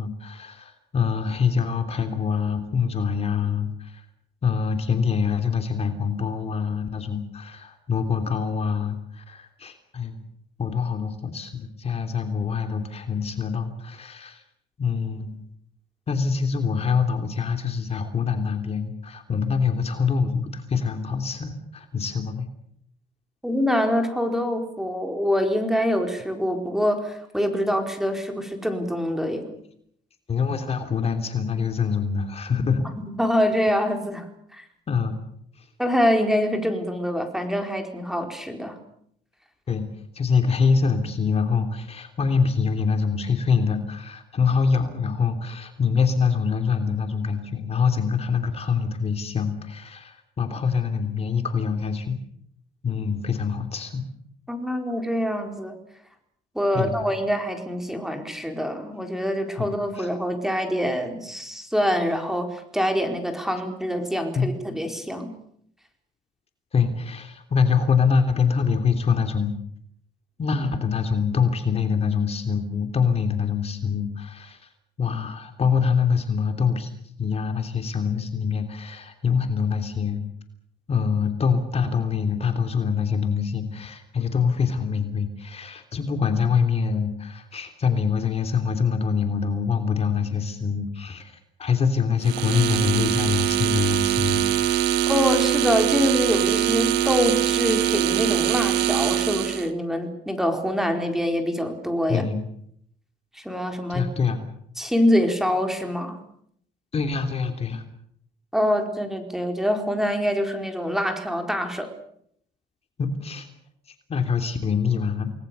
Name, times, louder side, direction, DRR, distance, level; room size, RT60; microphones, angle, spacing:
voice 1, 0.0-4.0 4.4-10.2 10.6-14.4 14.8-15.5 16.1-22.4 30.3-32.9 34.9-35.1 35.6-35.7 39.7-39.9 40.1-52.1 52.8-54.0 56.7-57.0 59.6-59.7 60.0-60.1 64.3-64.4 66.7-69.5 70.4-74.7 75.0-76.9 77.2-80.2 80.9-94.4 102.1-102.4 103.9-104.4 106.9-107.8 113.0-113.5 113.9-115.3, left 6 dB, 35° left, 7 dB, 3.2 m, -25 dB
voice 2, 23.4-29.5 32.8-32.9 33.2-34.3 34.5-34.6 35.8-38.8 54.5-55.8 56.5-65.3 95.1-102.2 103.3-104.0 104.8-106.2 108.5-111.9, equal, ahead, 5 dB, 4.5 m, -25 dB
sound 1, 92.2-99.7, right 12 dB, 90° right, 1.6 m, -23 dB
29.0 x 20.5 x 6.9 m, 0.67 s
cardioid pair, 110°, 17 cm